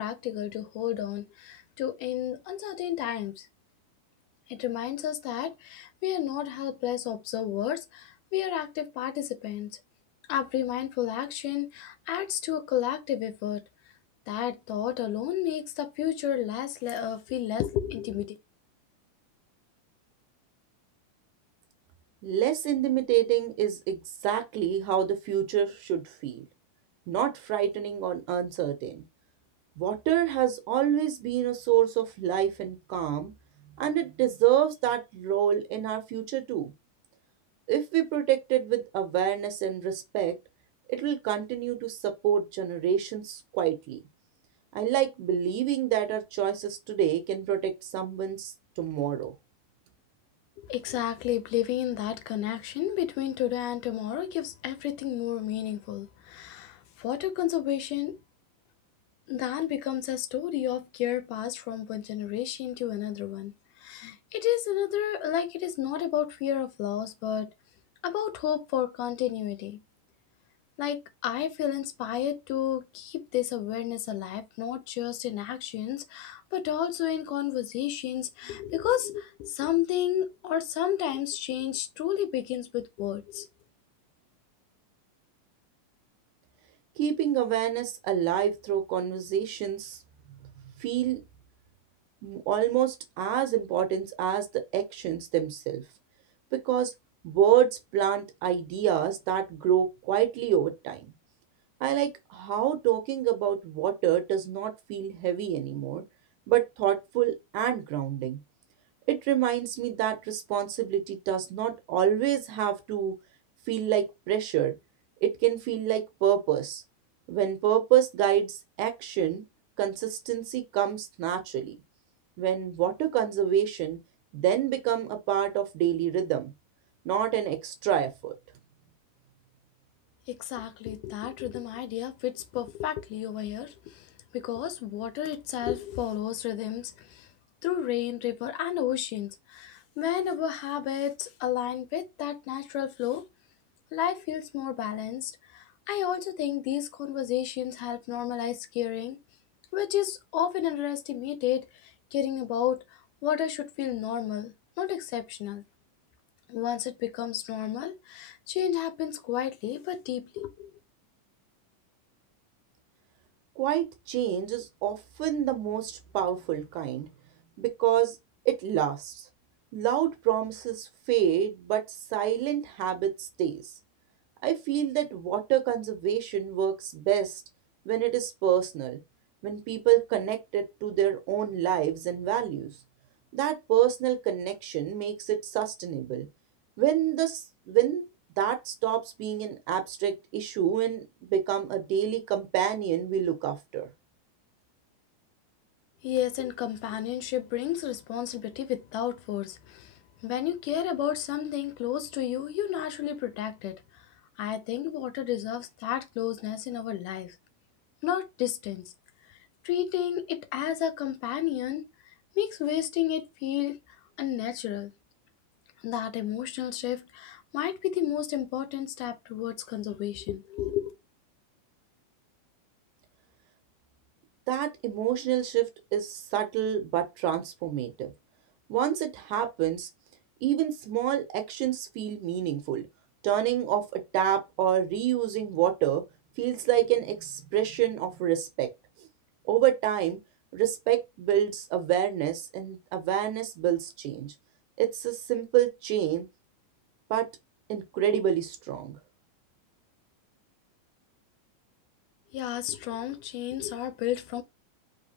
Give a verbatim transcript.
practical to hold on to in uncertain times. It reminds us that we are not helpless observers, we are active participants. Every mindful action adds to a collective effort. That thought alone makes the future less uh, feel less intimidating. Less intimidating is exactly how the future should feel, not frightening or uncertain. Water has always been a source of life and calm, and it deserves that role in our future too. If we protect it with awareness and respect, it will continue to support generations quietly. I like believing that our choices today can protect someone's tomorrow. Exactly, believing in that connection between today and tomorrow gives everything more meaningful. Water conservation then becomes a story of care passed from one generation to another one. It is another, like, it is not about fear of loss, but about hope for continuity. Like, I feel inspired to keep this awareness alive, not just in actions, but also in conversations, because something or sometimes change truly begins with words. Keeping awareness alive through conversations feel almost as important as the actions themselves because words plant ideas that grow quietly over time. I like how talking about water does not feel heavy anymore, but thoughtful and grounding. It reminds me that responsibility does not always have to feel like pressure, it can feel like purpose. When purpose guides action, consistency comes naturally. When water conservation then become a part of daily rhythm, not an extra effort. Exactly, that rhythm idea fits perfectly over here because water itself follows rhythms through rain, river, and oceans. When our habits align with that natural flow, life feels more balanced. I also think these conversations help normalize caring, which is often underestimated. Caring about water should feel normal, not exceptional. Once it becomes normal, change happens quietly but deeply. Quiet change is often the most powerful kind because it lasts. Loud promises fade, but silent habit stays. I feel that water conservation works best when it is personal, when people connect it to their own lives and values. That personal connection makes it sustainable. When this when that stops being an abstract issue and become a daily companion we look after. Yes, and companionship brings responsibility without force. When you care about something close to you, you naturally protect it. I think water deserves that closeness in our lives, not distance. Treating it as a companion makes wasting it feel unnatural. That emotional shift might be the most important step towards conservation. That emotional shift is subtle but transformative. Once it happens, even small actions feel meaningful. Turning off a tap or reusing water feels like an expression of respect. Over time, respect builds awareness, and awareness builds change. It's a simple chain, but incredibly strong. Yeah, strong chains are built from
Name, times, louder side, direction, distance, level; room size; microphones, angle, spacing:
voice 1, 0.0-3.5 4.5-9.7 10.3-13.6 14.3-18.4 50.6-58.1 59.3-63.5 63.8-67.5 68.0-69.8 70.8-83.5 130.3-134.1 134.3-137.3 137.6-143.2 143.9-149.2 149.7-152.8 153.2-155.6 156.5-160.7 196.0-199.9 200.2-203.8 204.4-207.4 208.0-208.8 209.7-211.8 212.4-213.8 214.2-214.9 215.8-220.9 252.3-254.4, left 11 dB, 80° left, 2.1 m, -31 dB
voice 2, 22.2-26.5 27.1-29.0 29.8-33.3 33.8-36.7 37.7-40.3 40.9-44.0 44.8-49.3 87.0-90.0 90.8-91.2 92.2-95.8 96.5-96.9 97.2-101.1 101.8-106.0 106.5-108.4 109.1-113.1 113.7-114.7 115.2-116.8 117.3-119.4 119.8-121.7 122.4-124.0 124.3-126.5 127.1-128.3 163.6-167.1 167.6-168.2 168.5-169.3 169.7-173.6 174.4-177.4 177.9-179.0 179.4-182.7 183.3-186.3 186.8-188.1 188.4-193.9 224.5-225.7 225.9-228.1 228.7-229.9 230.4-232.9 233.2-236.0 236.4-238.7 239.5-240.2 240.5-244.3 244.8-246.3 247.1-247.3 247.7-249.0, right 11 dB, 75° right, 2.1 m, -27 dB
4.8 x 3.4 x 2.7 m
omnidirectional pair, 3.7 m